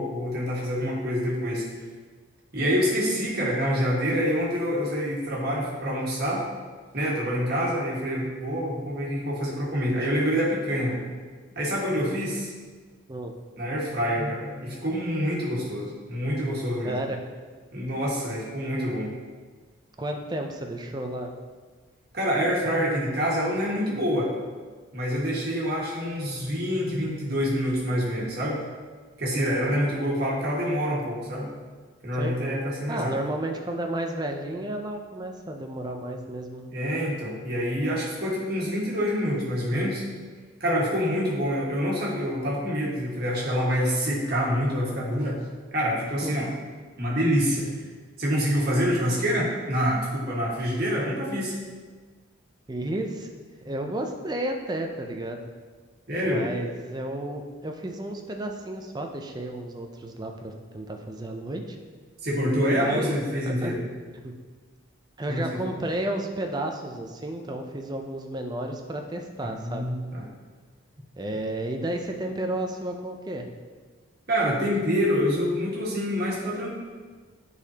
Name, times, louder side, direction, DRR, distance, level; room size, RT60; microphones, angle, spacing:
voice 1, 0.0-1.6 2.5-6.5 6.9-11.0 11.5-12.5 13.6-17.0 17.7-19.1 22.1-24.3 24.9-28.6 29.2-31.5 32.0-33.1 36.7-40.0 40.6-45.4 45.7-46.5 47.0-47.6 48.2-51.5 56.1-56.4 62.2-63.8 65.3-65.6 69.4-70.2 74.3-76.7, equal, 50° right, -5 dB, 1.6 m, -26 dB
voice 2, 16.8-17.2 20.0-21.3 29.3-29.8 32.1-32.4 32.9-36.7 46.2-46.4 52.7-53.3 53.6-55.4 56.2-61.8 62.8-63.2 63.5-63.8 64.2-64.3 65.2-69.9 71.2-73.5, right 1 dB, 20° right, 3 dB, 0.5 m, -32 dB
9.8 x 4.1 x 2.8 m, 1.5 s
head